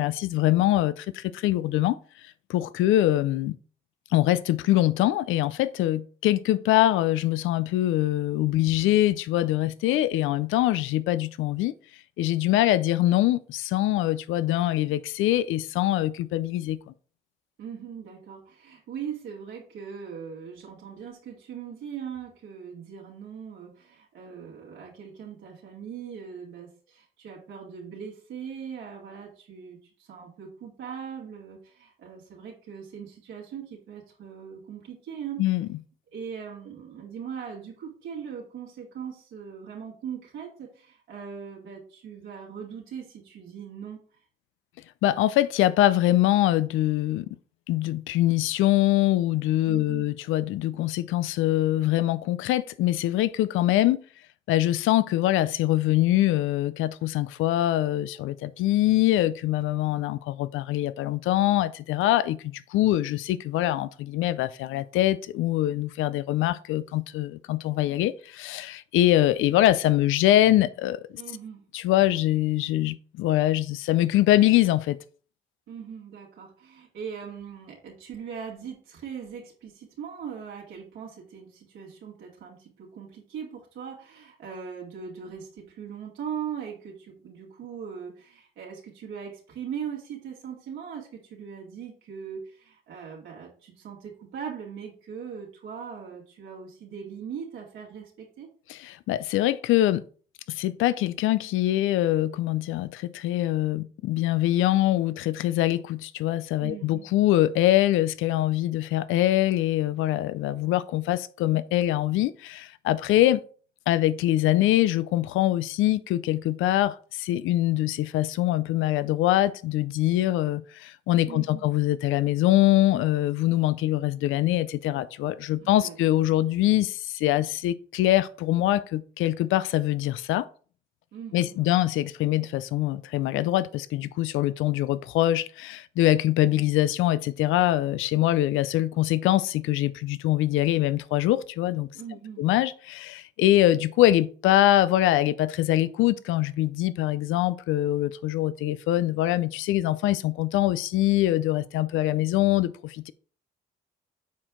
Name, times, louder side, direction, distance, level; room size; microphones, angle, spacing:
voice 1, 0.0-2.0 2.5-3.6 4.1-11.7 12.2-16.8 35.4-35.8 45.0-47.3 47.7-54.0 54.5-71.1 71.7-75.0 98.7-100.0 100.5-113.4 113.9-130.5 131.3-141.9 142.4-153.1, left 14 dB, 85° left, 0.5 m, -23 dB
voice 2, 17.6-35.4 36.1-44.0 49.6-50.1 71.2-71.6 75.7-98.5 106.6-107.0 121.3-121.7 125.6-125.9 131.1-131.8 141.9-142.5, right 7 dB, 85° right, 2.1 m, -40 dB
7.3 x 4.5 x 3.8 m
cardioid pair, 90°, 20 cm